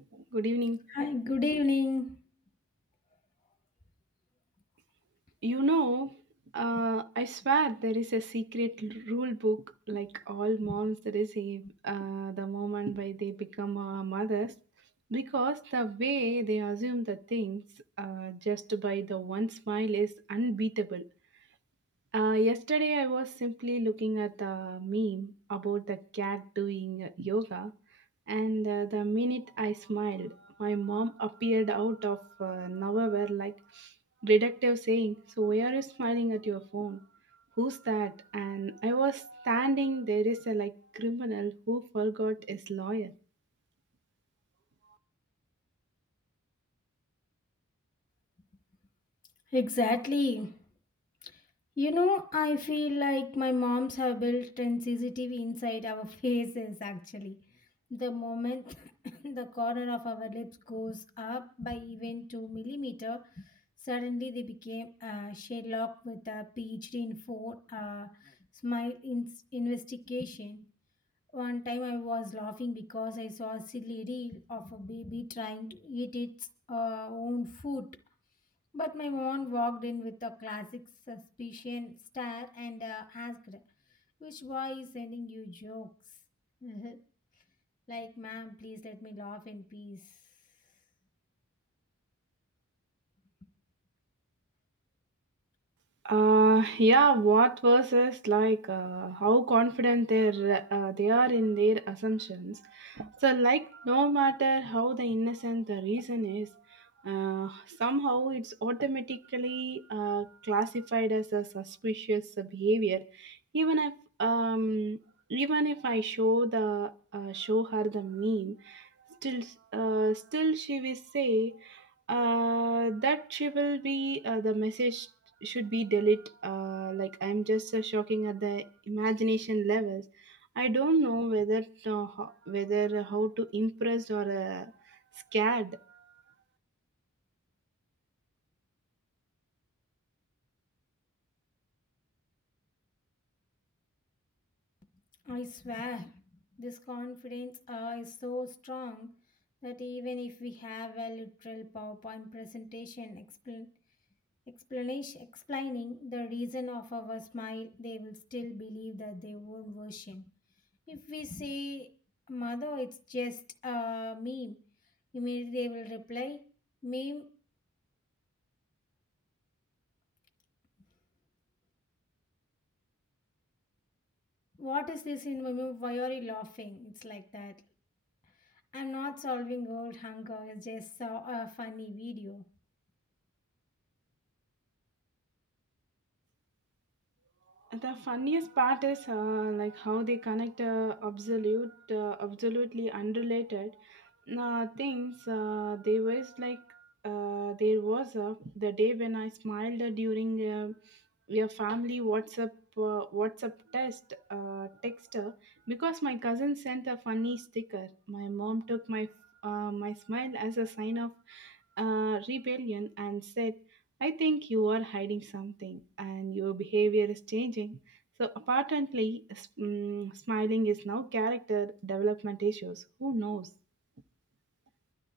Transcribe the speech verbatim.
Good evening. Hi, good evening. You know, uh, I swear there is a secret l- rule book like all moms receive uh, the moment when they become uh, mothers because the way they assume the things uh, just by the one smile is unbeatable. Uh, yesterday, I was simply looking at the meme about the cat doing uh, yoga, and uh, the minute I smiled, my mom appeared out of uh, nowhere like detective saying, "So why are you smiling at your phone? Who's that?" And I was standing there is a like criminal who forgot his lawyer. Exactly. You know, I feel like my moms have built in C C T V inside our faces actually. The moment the corner of our lips goes up by even two millimeter, suddenly they became uh, Sherlock with a PhD in phone uh, smile in- investigation. One time I was laughing because I saw a silly reel of a baby trying to eat its uh, own food. But my mom walked in with a classic suspicion stare and uh, asked, "Which boy is sending you jokes?" Like, ma'am, please let me laugh in peace. Uh, yeah, what versus like uh, how confident they uh, they are in their assumptions. So, like, no matter how the innocent the reason is, uh, somehow it's automatically uh, classified as a suspicious behavior, even if um, even if I show the uh, show her the meme, still uh, still she will say uh, that she will be uh, the message should be delete uh, like I'm just uh, shocking at the imagination levels. I don't know whether to, ho- whether how to impressed or uh, scared. I swear, this confidence uh, is so strong that even if we have a literal PowerPoint presentation explain, explanation explaining the reason of our smile, they will still believe that their own version. If we say, "Mother, it's just a meme," immediately they will reply, "Meme." What is this in my meme? Why are you laughing? It's like that. I'm not solving world hunger. I just saw a funny video. The funniest part is uh, like how they connect uh, absolute, uh, absolutely unrelated uh, things. Uh, they was like uh, there was uh, the day when I smiled uh, during uh, your family WhatsApp uh, WhatsApp test uh, texter because my cousin sent a funny sticker. My mom took my uh, my smile as a sign of uh, rebellion and said, I think you are hiding something and your behavior is changing. So, apparently, s- mm, smiling is now character development issues. Who knows?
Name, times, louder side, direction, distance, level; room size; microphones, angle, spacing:
voice 1, 0.0-0.8 5.4-6.2 6.5-14.5 15.1-17.6 18.0-21.0 22.1-27.7 28.3-33.9 34.2-37.0 37.6-43.1 96.0-106.5 107.0-113.9 114.2-115.0 115.3-118.9 119.2-125.1 125.4-130.1 130.6-134.7 135.3-135.8 187.7-194.0 194.3-196.6 197.0-200.7 201.3-205.3 205.7-209.1 209.4-213.5 214.0-217.8 218.2-223.5, right 2 dB, 50° right, 0.6 m, -30 dB
voice 2, 0.9-2.1 6.7-6.8 49.5-50.5 51.8-57.4 57.9-63.5 63.8-68.3 68.6-70.6 71.3-76.3 76.7-77.8 78.7-80.8 81.1-83.6 84.2-85.9 86.6-87.0 87.9-90.0 145.3-146.1 146.6-149.1 149.6-153.7 154.7-160.2 160.9-161.9 162.3-163.4 163.6-164.6 165.1-166.4 166.8-167.3 174.6-177.5 178.7-182.4, left 3 dB, 20° left, 1.1 m, -35 dB
25.0 x 13.0 x 2.4 m
head